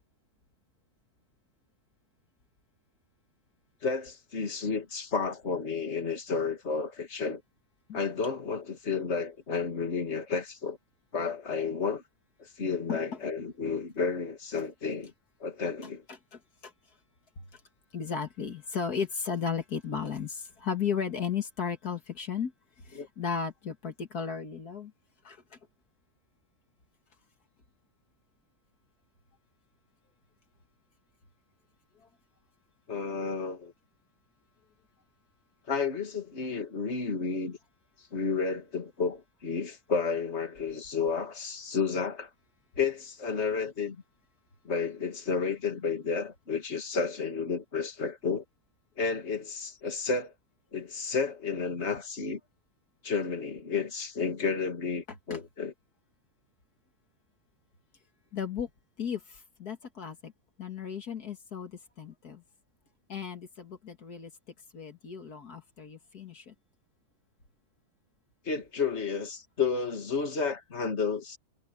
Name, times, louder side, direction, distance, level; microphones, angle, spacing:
voice 1, 3.8-7.4 7.9-10.8 11.1-12.0 12.4-15.1 15.4-16.0 22.9-23.1 32.9-33.7 35.7-37.6 38.1-42.3 42.8-44.0 44.6-48.4 49.0-50.3 50.7-52.4 53.0-55.7 68.5-71.4, left 5 dB, 45° left, 2.6 m, -31 dB
voice 2, 16.1-16.7 17.9-22.5 22.8-24.9 25.2-25.4 55.3-55.4 58.3-58.7 59.0-60.3 60.6-62.4 63.1-64.3 64.7-66.5, left 6 dB, 75° left, 2.5 m, -35 dB
omnidirectional pair, 1.7 m